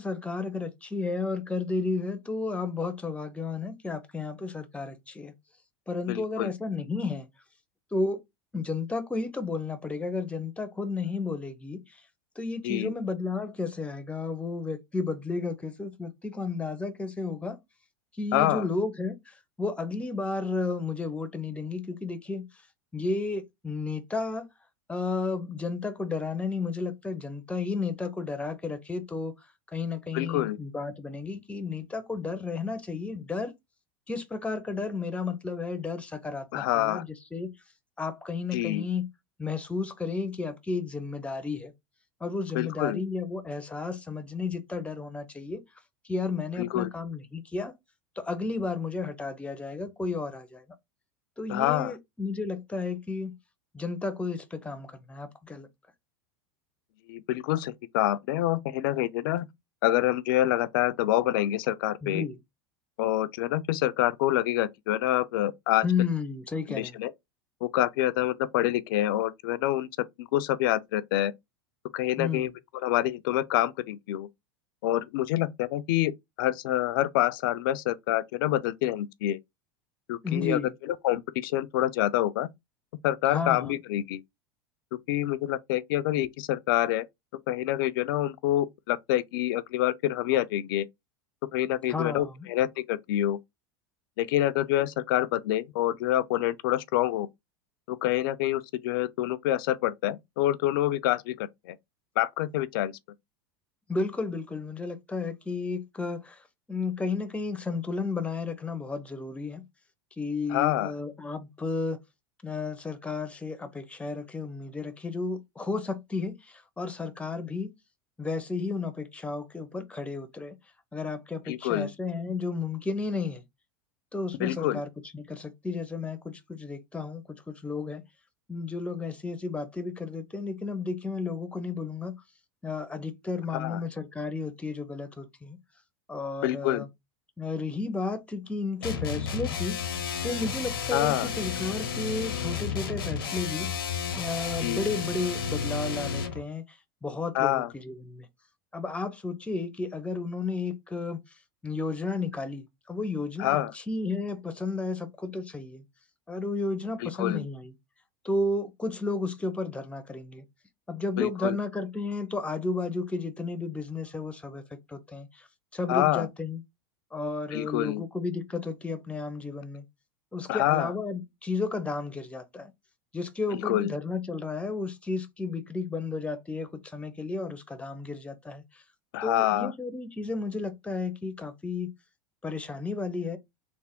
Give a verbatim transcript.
सरकार अगर अच्छी है और कर दे रही है तो आप बहुत सौभाग्यवान हैं कि आपके यहाँ पे सरकार अच्छी है। परंतु अगर बिल्कुल। ऐसा नहीं है, तो जनता को ही तो बोलना पड़ेगा। अगर जनता खुद नहीं बोलेगी, तो ये चीज़ों जी। में बदलाव कैसे आएगा? वो व्यक्ति बदलेगा कैसे? उस व्यक्ति को अंदाज़ा कैसे होगा कि ये जो हाँ। लोग हैं, वो अगली बार मुझे वोट नहीं देंगे क्योंकि देखिए, ये नेता अ, जनता को डराना नहीं, मुझे लगता है जनता ही नेता को डरा के रखे तो कहीं न बिल्कुल। कहीं बात बनेगी कि नेता को डर रहना चाहिए। डर किस प्रकार का डर? मेरा मतलब है डर सकारात्मक वाला हाँ। जिससे आप कहीं न जी। कहीं महसूस करें कि आपकी एक ज़िम्मेदारी है और वो बिल्कुल। ज़िम्मेदारी या वो एहसास समझने जितना डर होना चाहिए कि यार मैंने अपना बिल्कुल। काम नहीं किया, तो अगली बार मुझे हटा दिया जाएगा, कोई और आ जाएगा। तो हाँ। ये मुझे लगता है कि जनता को इस पे काम करना है। आपको क्या लगता है? जी, बिल्कुल सही कहा आपने और कहीं न कहीं जो है ना, अगर हम जो है लगातार दबाव बनाएँगे सरकार पे जी। और जो है ना फिर सरकार को लगेगा कि जो है ना अब आजकल हुँ, सही कह रहे हैं। जनरेशन है, वो काफ़ी ज़्यादा मतलब पढ़े-लिखे हैं और जो है ना उन सब उनको सब याद रहता है। तो कहीं न कहीं हुँ, बिल्कुल हमारे हितों में काम करेंगी वो। और मुझे लगता है ना कि हर स हर पाँच साल में सरकार जो है ना बदलती रहनी चाहिए। क्योंकि जी। अगर जो है ना कॉम्पिटिशन थोड़ा ज़्यादा होगा, तो सरकार हाँ, काम भी हाँ। करेगी। क्योंकि मुझे लगता है कि अगर एक ही सरकार है, तो कहीं न कहीं जो है ना उनको लगता है कि अगली बार फिर हम ही आ जाएँगे। तो कहीं न कहीं जो है ना उतनी हाँ। मेहनत नहीं करती वो। लेकिन अगर जो है सरकार बदले और जो है अपोनेंट थोड़ा स्ट्रॉन्ग हो, तो कहीं न कहीं उससे जो है दोनों पे असर पड़ता है और दोनों विकास भी करते हैं। आपका क्या विचार है इस पर? बिल्कुल, बिल्कुल। मुझे लगता है कि एक उम, कहीं न कहीं एक संतुलन बनाए रखना बहुत ज़रूरी है कि अ, हाँ। आप अ, सरकार से अपेक्षाएँ रखें, उम्मीदें रखें जो हो सकती है और सरकार भी वैसे ही उन अपेक्षाओं के ऊपर खड़े उतरे। अगर आपकी अपेक्षा बिल्कुल। ऐसे हैं जो मुमकिन ही नहीं है, तो उसमें बिल्कुल। सरकार कुछ नहीं कर सकती। जैसे मैं कुछ-कुछ देखता हूँ, कुछ-कुछ लोग हैं, जो लोग ऐसी-ऐसी बातें भी कर देते हैं, लेकिन अब देखिए मैं लोगों को नहीं बोलूँगा अ, अधिकतर मामलों हाँ। में सरकार ही होती है जो गलत होती है। और बिल्कुल। अ, रही बात कि इनके फैसलों की, तो मुझे लगता है कि हाँ। सरकार के छोटे-छोटे फैसले भी अ, जी। बड़े-बड़े बदलाव ला लेते हैं बहुत लोगों हाँ। के जीवन में। अब आप सोचिए कि अगर उन्होंने एक योजना निकाली, अब वो योजना हाँ। अच्छी है, पसंद आए सबको तो सही है। अगर वो योजना पसंद बिल्कुल। नहीं आई, तो कुछ लोग उसके ऊपर धरना करेंगे। अब जब लोग बिल्कुल। धरना करते हैं तो आजू-बाजू के जितने भी बिज़नेस है वो सब इफ़ेक्ट होते हैं, सब रुक हाँ। जाते हैं और बिल्कुल। लोगों को भी दिक्कत होती है अपने आम जीवन में। उसके हाँ। अलावा चीज़ों का दाम गिर जाता है, जिसके ऊपर भी बिल्कुल। धरना चल रहा है उस चीज़ की बिक्री बंद हो जाती है कुछ समय के लिए और उसका दाम गिर जाता है। तो ये हाँ। सारी चीज़ें मुझे लगता है कि काफ़ी परेशानी वाली है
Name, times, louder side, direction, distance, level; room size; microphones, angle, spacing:
voice 1, 0.0-5.3 5.9-7.3 7.9-8.2 8.5-12.0 12.4-17.6 18.2-22.5 22.9-24.5 24.9-29.3 29.7-33.5 34.1-37.5 38.0-39.1 39.4-41.7 42.2-45.6 46.0-47.7 48.2-50.6 51.4-53.4 53.7-55.7 62.0-62.3 65.8-66.9 72.2-72.5 80.2-80.7 83.3-83.7 91.9-92.3 103.9-109.7 110.2-112.0 112.4-117.7 118.2-120.6 120.9-123.4 124.1-124.9 125.1-128.0 128.5-132.2 132.6-135.6 136.1-136.9 137.4-139.8 140.2-143.7 144.2-148.3 148.7-151.2 151.6-155.8 156.3-157.7 158.2-160.5 160.9-166.6 167.1-169.9 170.3-172.7 173.1-178.8 179.2-181.9 182.4-183.4, left 4 dB, 10° left, 0.6 m, -33 dB
voice 2, 6.1-6.5 12.6-12.9 18.3-18.7 30.1-30.6 36.5-37.0 38.5-38.8 42.5-43.0 46.6-46.9 51.5-51.9 57.1-59.5 59.8-62.2 63.0-65.8 66.7-67.1 67.6-69.9 70.2-71.3 71.9-74.3 74.8-76.1 76.4-79.4 80.1-80.6 80.9-82.5 83.0-84.2 85.1-87.0 87.5-90.9 91.5-93.4 94.2-97.3 97.9-101.8 102.2-103.0 110.5-110.9 121.5-121.9 124.4-124.8 133.5-133.8 136.4-136.8 140.9-141.3 144.6-144.8 147.3-147.7 153.4-153.7 157.0-157.4 161.2-161.6 165.9-166.3 167.5-168.0 170.5-170.9 173.5-173.9 179.1-179.7, left 14 dB, 70° left, 0.4 m, -27 dB
sound 1, 138.8-146.4, left 6 dB, 90° left, 0.8 m, -32 dB
3.4 x 2.1 x 3.5 m
hypercardioid pair, 100°, 12 cm